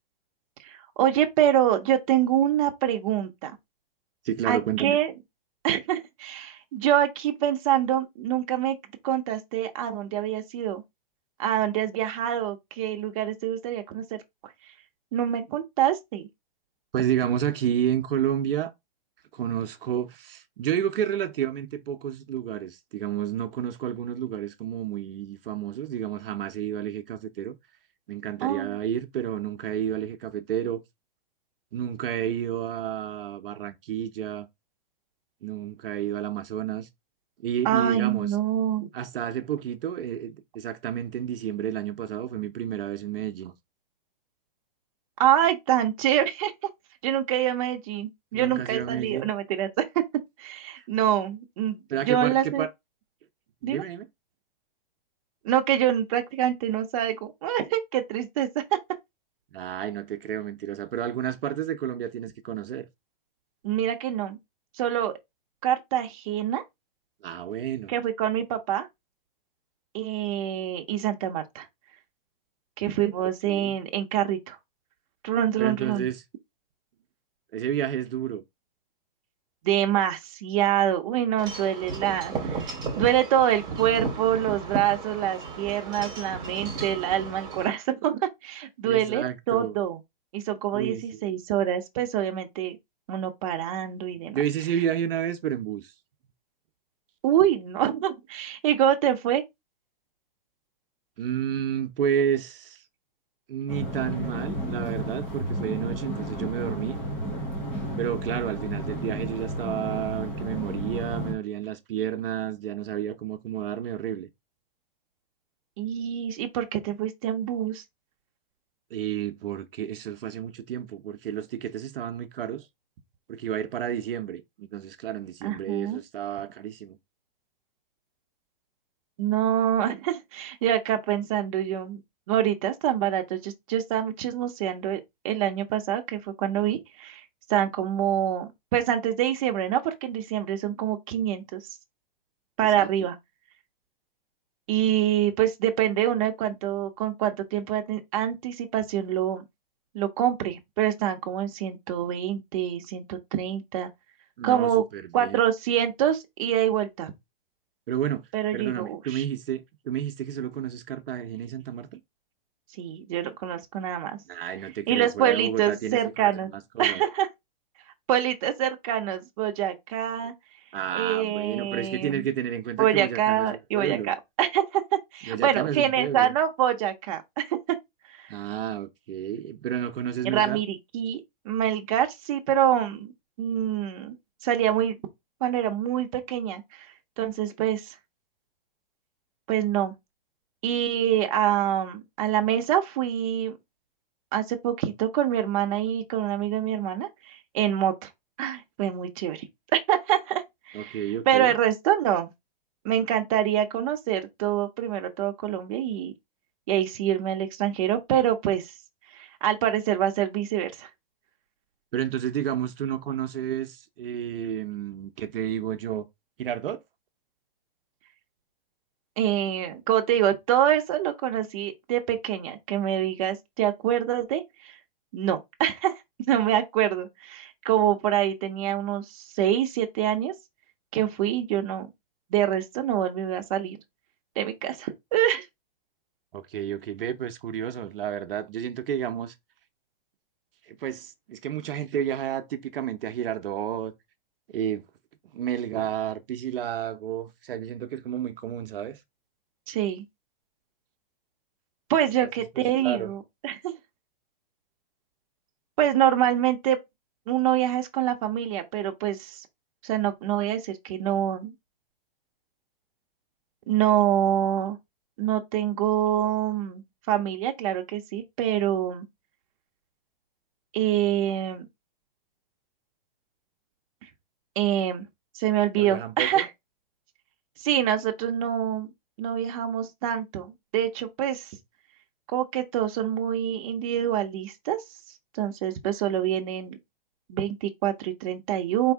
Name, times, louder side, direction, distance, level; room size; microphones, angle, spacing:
voice 1, 0.7-3.5 4.4-5.1 5.6-8.8 9.0-10.8 11.4-14.2 15.1-16.3 28.4-28.8 37.6-38.9 45.2-46.5 47.0-50.0 50.4-52.7 53.6-53.8 55.4-58.6 63.6-64.4 64.8-65.1 65.6-66.6 67.9-68.9 69.9-71.7 72.8-74.6 75.2-76.1 79.6-90.0 90.3-92.8 93.1-94.4 97.2-99.4 115.8-117.8 125.4-126.0 129.2-132.0 132.3-135.0 135.2-137.2 137.5-141.6 142.6-143.1 144.7-149.4 149.9-153.9 154.4-154.8 155.1-157.1 158.3-159.2 162.8-164.2 164.9-166.5 166.8-167.3 168.1-170.3 170.9-172.3 172.8-177.6 180.2-181.2 181.5-183.1 183.4-184.2 184.4-185.0 185.4-186.9 187.2-187.9 189.5-189.9 190.6-193.6 194.3-197.1 197.5-198.1 198.4-199.4 199.7-200.4 200.7-201.0 201.3-202.3 202.8-206.1 206.7-208.6 209.4-210.9 219.2-224.4 225.1-225.9 226.3-230.3 230.9-231.9 232.3-233.8 234.4-235.4 249.7-250.0 251.9-253.7 255.8-256.8 257.3-259.4 259.8-261.5 263.7-264.8 265.2-269.0 270.7-271.7 274.6-275.1 275.3-276.5 277.6-278.9 279.2-281.5 282.3-284.8 285.4-286.8 287.3-288.9, right 11 dB, 35° right, 0.7 m, -25 dB
voice 2, 4.2-5.0 16.9-18.7 19.3-27.5 28.1-30.8 31.7-34.5 35.4-36.9 37.4-38.3 38.9-43.5 48.3-49.3 51.9-52.7 53.6-54.1 59.5-62.9 67.2-67.9 73.2-73.8 75.6-76.2 77.5-78.4 88.8-89.8 90.7-91.2 94.1-95.9 101.2-102.8 103.5-107.0 108.0-114.3 118.9-122.6 123.3-127.0 142.8-142.9 154.4-155.4 157.9-158.2 158.5-162.0 164.3-167.0 170.7-174.1 175.2-176.3 178.3-180.6 200.7-201.5 211.9-216.1 216.4-216.8 236.3-239.3 240.7-243.9 244.5-244.8 245.3-249.0 252.2-252.3 252.6-253.1 275.8-276.5, right 10 dB, 70° right, 0.7 m, -31 dB
Wind chime / Wind, 81.4-87.7, right 4 dB, 15° right, 1.0 m, -34 dB
sound 1, 103.7-111.3, equal, 5° left, 0.3 m, -32 dB
4.6 x 2.7 x 3.4 m
hypercardioid pair, 160°, 29 cm